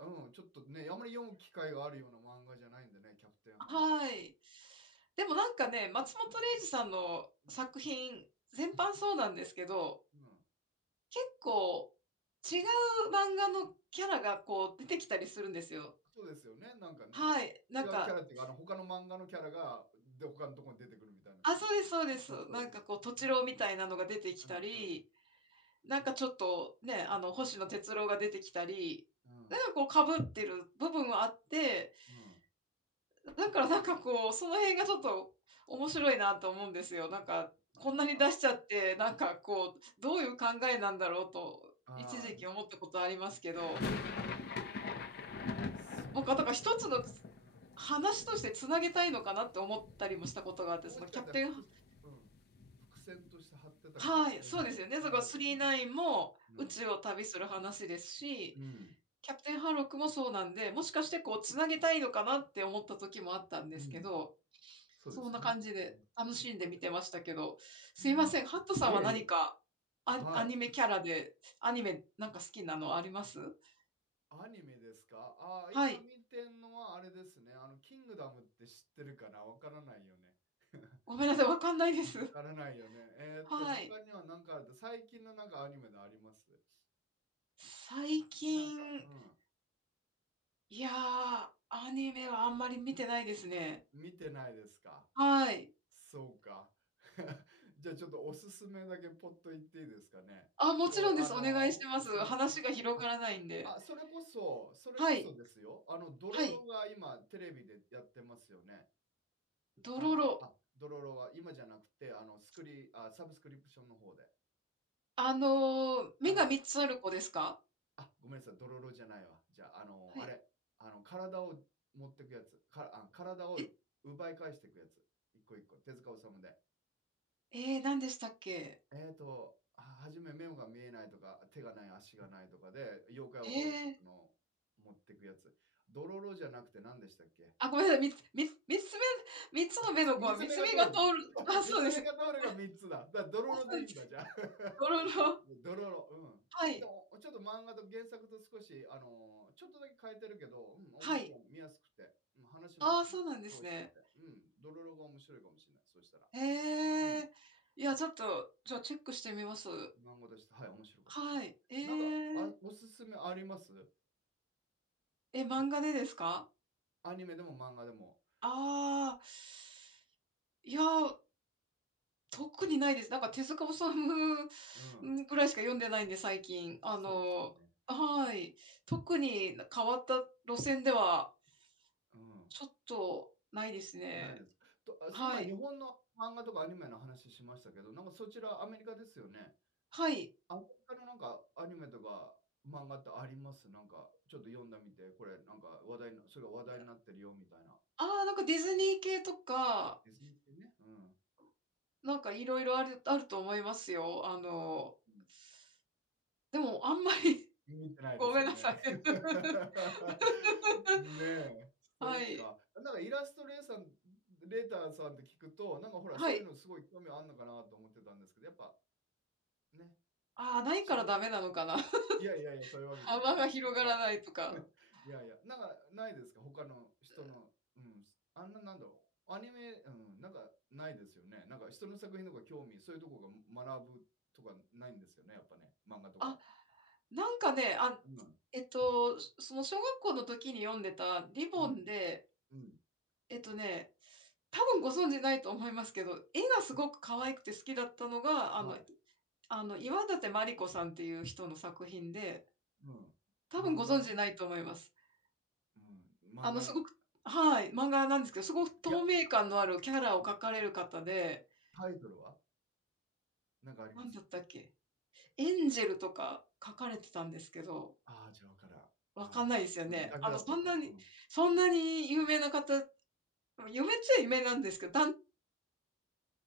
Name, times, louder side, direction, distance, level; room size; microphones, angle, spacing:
voice 1, 0.0-3.8 7.4-7.7 10.1-10.4 16.1-17.3 17.8-21.4 22.3-23.3 24.4-25.0 29.2-29.6 32.1-32.4 37.9-38.2 41.9-42.4 43.7-45.0 45.8-46.2 47.5-47.6 50.8-51.7 52.0-52.3 52.9-55.6 56.5-56.7 58.5-58.9 63.7-64.1 65.0-65.5 65.8-66.0 66.6-66.7 68.0-68.4 68.8-69.2 70.1-70.5 74.3-80.3 80.7-81.0 82.3-86.6 88.5-89.3 93.9-95.0 96.0-96.7 97.0-100.5 100.9-102.6 103.6-108.8 110.0-110.5 110.8-114.3 116.2-116.5 118.0-120.4 120.8-121.6 121.9-122.4 122.7-123.7 124.0-124.9 125.5-126.5 128.9-129.5 129.8-133.7 134.0-134.3 134.8-135.4 135.9-137.5 140.0-141.0 141.3-146.4 146.7-152.1 152.4-152.9 153.5-156.1 157.0-157.2 159.9-161.0 161.8-163.8 167.0-168.1 174.7-175.1 177.1-177.7 182.1-182.5 184.2-189.5 190.5-190.6 190.9-192.4 192.6-197.8 200.2-201.1 205.1-205.2 207.7-211.7 212.0-218.7 219.7-219.9 220.8-221.1 222.2-223.4 223.8-223.9 224.5-227.5 227.8-228.0 228.4-229.0 229.3-234.0 234.3-236.2 238.0-238.3 241.5-241.8 242.5-242.8 248.6-248.8 252.8-253.1 253.6-254.2 255.8-256.8 258.9-259.0 260.2-260.3 261.7-262.3 263.6-264.1 268.1-268.8 269.2-269.4 269.9-271.0, right 2 dB, 65° right, 0.7 m, -47 dB
voice 2, 3.7-4.9 5.2-7.2 7.5-8.2 8.5-9.9 11.1-11.8 12.4-15.9 17.1-18.1 21.4-25.0 25.9-29.0 29.5-32.2 33.2-35.2 35.7-37.5 37.8-41.6 42.1-42.6 42.9-43.8 46.1-47.1 47.8-51.1 51.3-51.5 54.0-56.3 56.6-58.5 59.2-64.2 64.6-64.8 65.2-65.9 66.2-69.5 70.1-71.3 71.6-73.5 75.7-76.0 81.1-82.3 83.5-83.9 87.6-89.0 90.7-93.8 95.2-95.6 100.6-103.7 105.0-105.2 106.3-106.5 109.8-110.4 115.2-117.5 120.1-120.3 127.5-128.7 133.4-133.9 137.6-141.2 141.5-141.9 143.7-143.8 144.8-145.4 146.5-146.8 151.0-151.3 152.8-153.9 156.3-157.3 157.8-159.9 161.1-162.5 165.3-166.4 168.4-169.9 170.6-171.1 172.3-177.5 177.9-181.3 182.5-183.2 183.5-184.3 185.1-185.4 189.9-190.3 198.0-199.9 202.0-204.9 205.3-205.6 206.5-207.4 208.2-208.9 209.2-209.5 210.2-211.2 212.0-212.4 216.2-216.4 220.4-222.2 223.0-224.5 236.2-236.3 237.1-238.0 238.5-242.2 243.3-243.8 244.1-244.2 244.5-248.8 249.5-252.4 253.5-254.8 256.4-256.8 257.2-261.4 264.0-264.6 265.2-267.9 269.2-272.8 273.6-275.1, right 1 dB, 30° right, 0.6 m, -35 dB
sound 1, 43.5-49.5 49.7-50.6 50.9-51.0 51.2-53.4, left 4 dB, 55° left, 0.4 m, -43 dB
4.8 x 2.2 x 2.6 m
head